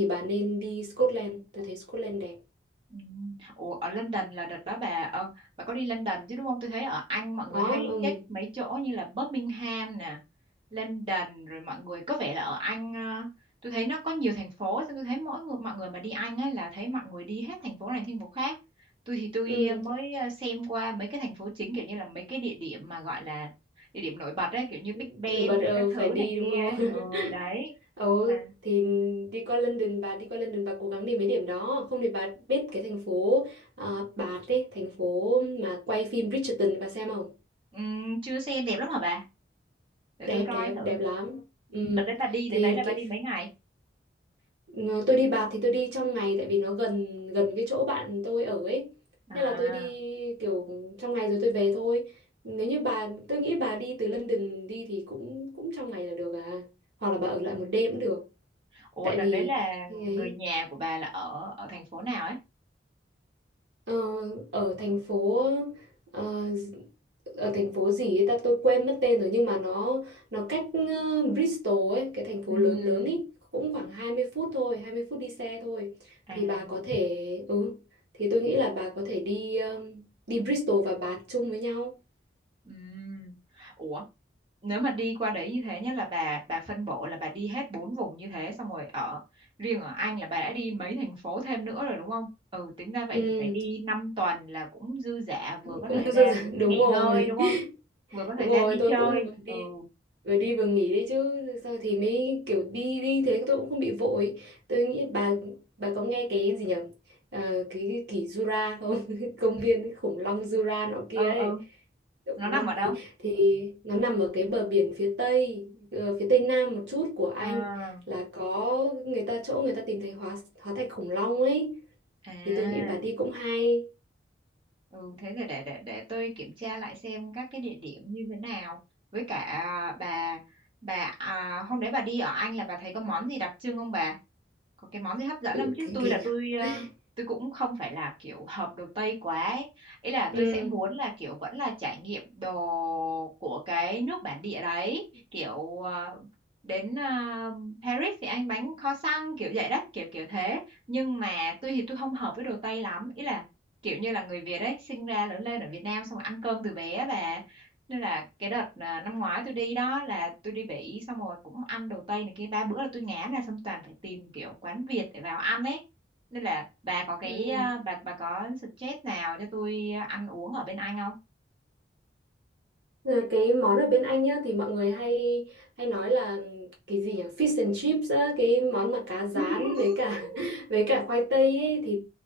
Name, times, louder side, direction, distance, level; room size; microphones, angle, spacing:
voice 1, 0.0-2.4 7.5-8.2 19.5-19.8 24.9-27.4 28.0-37.3 40.3-41.4 41.7-42.1 42.5-43.0 44.7-48.9 49.3-52.1 52.4-56.7 57.0-58.3 59.0-59.5 59.9-60.3 63.9-65.8 66.1-66.9 67.3-73.3 73.5-76.0 76.3-77.8 78.2-82.0 93.1-93.6 95.9-97.7 98.4-99.2 99.5-99.7 100.2-106.9 107.3-111.5 112.3-117.8 118.1-121.7 122.4-123.9 135.5-136.2 136.6-136.8 140.3-140.8 167.3-167.7 173.0-175.5 175.8-182.0, equal, 80° right, 0.9 m, -28 dB
voice 2, 2.9-10.2 10.7-13.3 13.6-18.5 19.1-23.5 23.8-27.7 28.3-28.5 37.7-39.2 40.2-41.0 42.1-43.5 49.3-49.9 57.2-57.7 58.7-62.4 72.5-73.1 76.3-76.9 82.7-84.0 84.6-89.2 89.6-97.5 98.1-99.9 111.2-111.6 112.4-113.0 117.4-118.1 122.2-123.0 124.9-128.8 129.1-130.4 130.8-134.2 134.9-136.9 137.2-145.0 145.3-146.3 146.6-153.4 153.8-165.8 166.3-171.1 179.3-180.5, right 1 dB, 30° right, 1.1 m, -33 dB
2.4 x 2.1 x 3.8 m
head